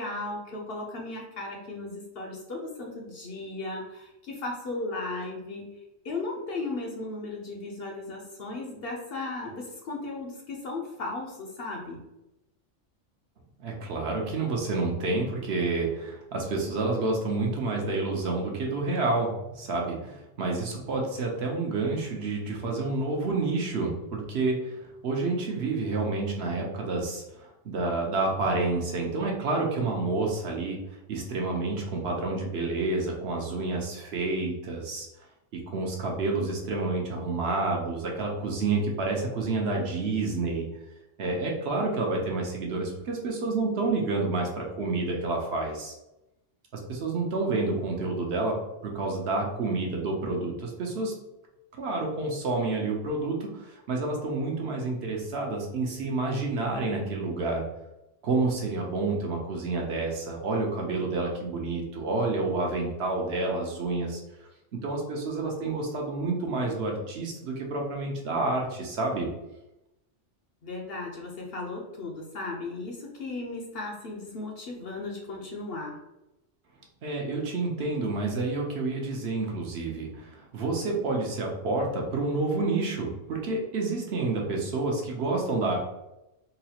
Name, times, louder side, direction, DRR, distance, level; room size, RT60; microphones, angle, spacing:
voice 1, 0.0-5.7 6.0-12.1 70.6-76.0, left 2 dB, 60° left, 0 dB, 0.8 m, -36 dB
voice 2, 13.6-30.8 31.1-35.1 35.5-40.7 41.2-45.9 46.7-48.6 48.8-51.1 51.8-57.6 58.2-64.2 64.8-69.3 77.0-85.8, right 3 dB, 60° right, 0 dB, 0.8 m, -29 dB
4.0 x 2.3 x 2.8 m, 0.93 s
omnidirectional pair, 1.3 m